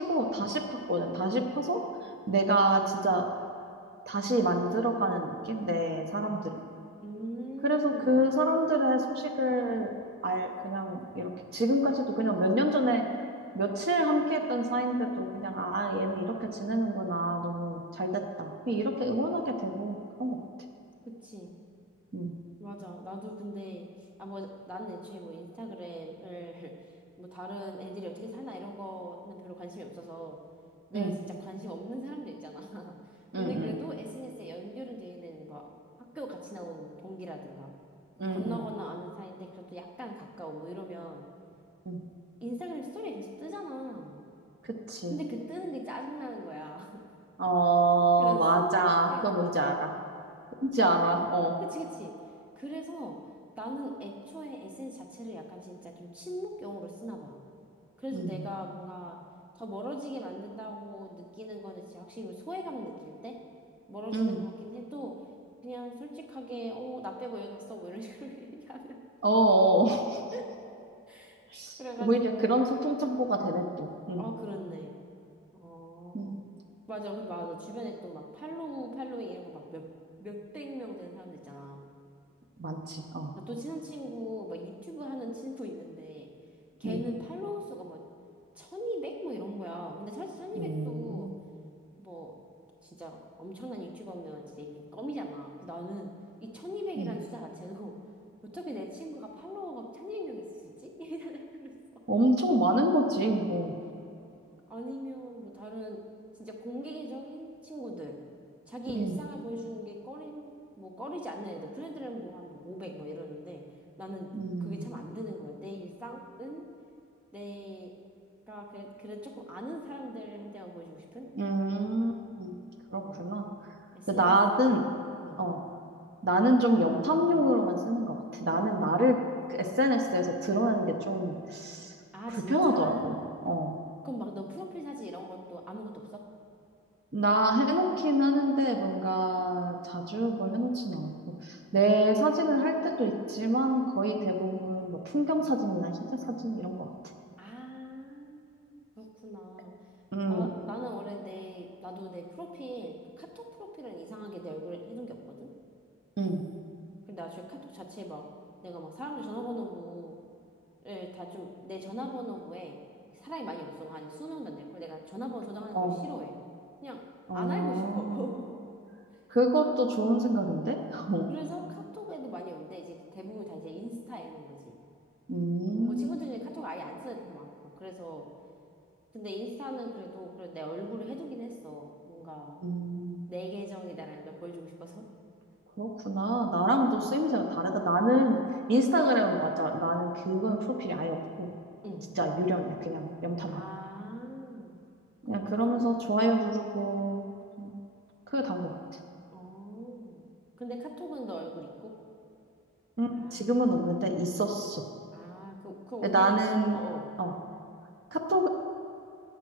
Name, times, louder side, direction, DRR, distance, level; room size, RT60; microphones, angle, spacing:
voice 1, 0.0-1.8 2.3-3.3 4.1-6.6 7.6-9.9 10.2-13.0 13.5-20.4 22.1-22.3 30.9-31.1 33.3-33.7 38.2-38.6 41.9-42.0 44.9-45.2 47.4-49.9 50.6-51.5 58.1-58.4 64.1-64.4 69.2-70.2 71.5-74.3 76.1-76.3 82.6-83.3 86.8-87.0 90.6-91.3 97.0-97.1 102.1-103.7 108.9-109.2 114.3-114.9 121.4-122.5 122.9-123.4 124.1-124.8 125.4-125.6 126.2-129.2 129.5-131.9 132.5-133.2 133.4-133.8 137.1-141.1 141.4-145.9 146.2-146.9 150.1-150.5 156.2-156.4 165.7-166.0 167.3-168.3 169.3-171.3 175.3-176.1 182.6-183.2 185.8-188.4 188.7-191.5 192.2-193.6 195.2-197.3 197.6-197.7 198.3-198.8 203.0-204.8 206.0-206.8 207.2-207.3 208.1-208.5, right 1 dB, 50° right, 4 dB, 0.6 m, -27 dB
voice 2, 7.0-8.3 21.2-21.5 22.6-23.9 24.2-26.7 27.2-30.4 30.9-32.9 33.4-35.8 36.1-37.7 38.3-41.3 42.4-44.2 45.1-47.0 48.2-49.9 51.6-52.1 52.6-53.2 53.6-57.4 58.0-59.2 59.5-63.4 63.9-65.1 65.6-69.0 70.3-70.5 71.1-71.4 71.8-72.2 74.2-75.0 75.6-76.4 76.9-79.8 80.2-81.8 83.4-86.3 86.8-88.0 88.5-91.3 92.0-92.3 92.8-96.1 96.4-97.9 98.5-100.4 100.8-101.7 104.7-106.0 106.4-108.2 108.7-113.6 114.0-114.3 114.6-116.6 117.3-117.9 118.5-121.3 123.0-123.3 123.9-124.9 125.2-125.4 132.1-133.3 134.0-136.2 147.4-149.7 150.2-155.5 157.1-158.2 158.6-160.2 160.8-162.8 163.1-166.3 166.8-167.0 167.3-168.6 169.6-169.7 171.3-174.7 175.8-178.3 179.1-182.6 183.3-185.1 191.8-192.1 193.5-194.8 195.3-196.1 199.3-200.3 200.6-201.9 203.1-203.4 205.1-206.4 206.7-207.1, equal, 5° right, 0 dB, 0.7 m, -40 dB
8.0 x 7.4 x 6.1 m, 2.7 s
head